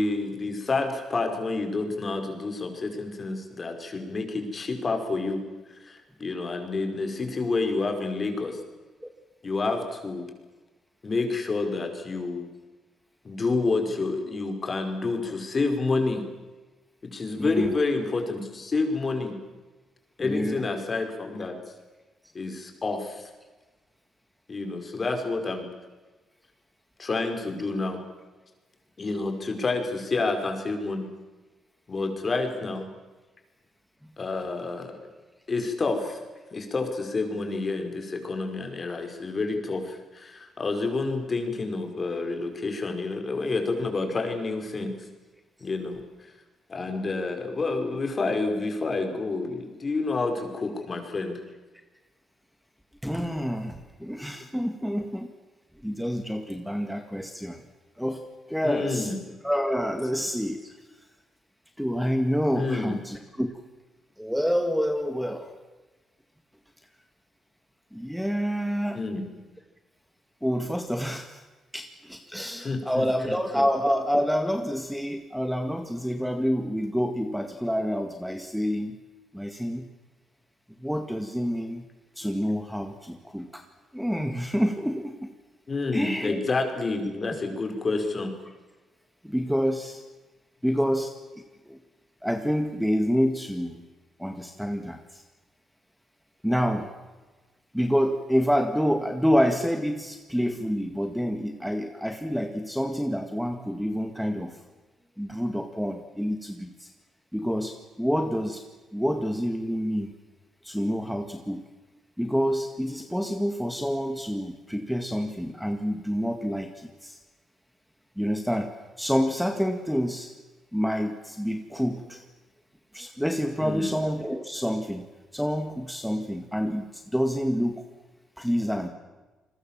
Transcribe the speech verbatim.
the, the sad part when you don't know how to do some certain things that should make it cheaper for you, you know, and in the city where you have in Lagos, you have to make sure that you do what you you can do to save money, which is very, mm. very important, to save money. Anything yeah. aside from that is off, you know. So that's what I'm trying to do now, you know, to try to see how I can save money. But right now, uh, it's tough. It's tough to save money here in this economy and era. It's very tough. I was even thinking of uh, relocation, you know, when you're talking about trying new things, you know. And, uh, well, before I, before I go, do you know how to cook, my friend? Mm. You just dropped a banger question. Of course. Mm. Uh, let's see. Do I know mm. how to cook? Well, well, well. Yeah. Mm. Well, first of all, I would have loved, I would, I would have loved to say, I would have loved to say, probably we go a particular route by saying, by saying, what does it mean to know how to cook? Mm. mm, exactly. That's a good question. Because, because I think there is need to understand that. Now, because in fact, though though I said it playfully, but then it, I, I feel like it's something that one could even kind of brood upon a little bit. Because what does what does it really mean to know how to cook? Because it is possible for someone to prepare something and you do not like it. You understand? Some certain things might be cooked. Let's say probably someone cooks something, someone cooks something and it doesn't look pleasant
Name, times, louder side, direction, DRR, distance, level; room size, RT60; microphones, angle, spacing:
voice 1, 0.0-5.4 5.8-8.6 9.4-10.3 11.0-12.5 13.2-16.2 17.1-19.3 20.2-21.5 22.3-23.2 24.5-25.7 27.0-28.0 29.0-31.1 31.9-32.9 34.2-34.9 35.5-36.2 36.5-44.9 45.6-46.0 46.7-51.4 54.2-54.3 58.6-59.2 62.6-63.0 68.9-69.3 72.6-73.0 85.7-88.3 123.6-123.9, left 3 dB, 35° left, 5 dB, 5.3 m, -29 dB
voice 2, 17.4-17.8 20.2-20.7 53.0-55.3 55.8-57.6 58.0-58.2 58.5-59.1 59.4-60.7 61.8-63.5 64.2-65.5 67.9-69.0 70.4-71.4 71.7-79.0 79.3-79.9 80.8-81.8 82.2-83.6 83.9-85.3 85.9-86.4 89.2-90.0 90.6-91.1 91.7-91.8 92.2-93.8 94.2-95.2 96.4-96.9 97.7-104.6 105.2-106.9 107.3-108.6 108.9-110.1 110.6-111.6 112.2-117.2 118.2-120.3 120.7-122.2 122.9-125.1 125.3-127.8 128.4-128.9, equal, ahead, 6 dB, 1.9 m, -28 dB
27.5 x 21.5 x 7.6 m, 1.2 s
cardioid pair, 90°, 0 cm